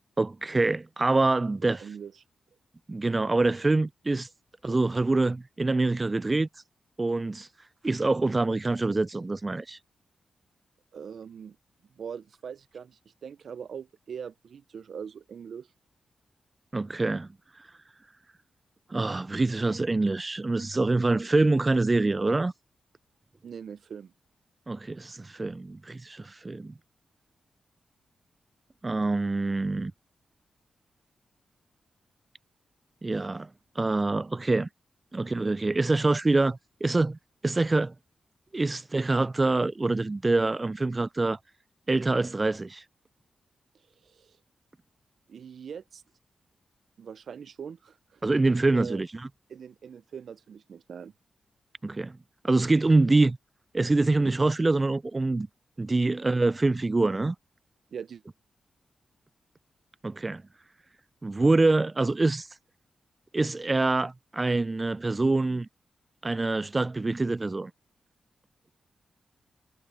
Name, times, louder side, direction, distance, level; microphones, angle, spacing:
voice 1, 0.2-1.8 2.9-4.3 4.6-6.5 7.0-7.5 7.8-9.8 16.7-17.3 18.9-22.5 24.7-26.7 28.8-29.9 33.0-33.5 33.8-34.7 35.1-37.2 37.4-37.9 38.5-41.4 41.9-42.8 48.2-49.1 51.8-52.2 52.4-53.4 53.7-55.5 55.8-57.4 60.0-60.4 61.2-62.5 63.3-65.7 66.2-67.7, right 2 dB, 35° right, 0.4 m, -25 dB
voice 2, 1.6-2.2 10.9-11.6 12.0-15.7 23.4-24.1 44.0-44.4 45.3-46.0 47.0-48.2 48.7-49.0 49.5-51.1 57.9-58.2, right 7 dB, 70° right, 0.7 m, -41 dB
supercardioid pair, 45°, 0 cm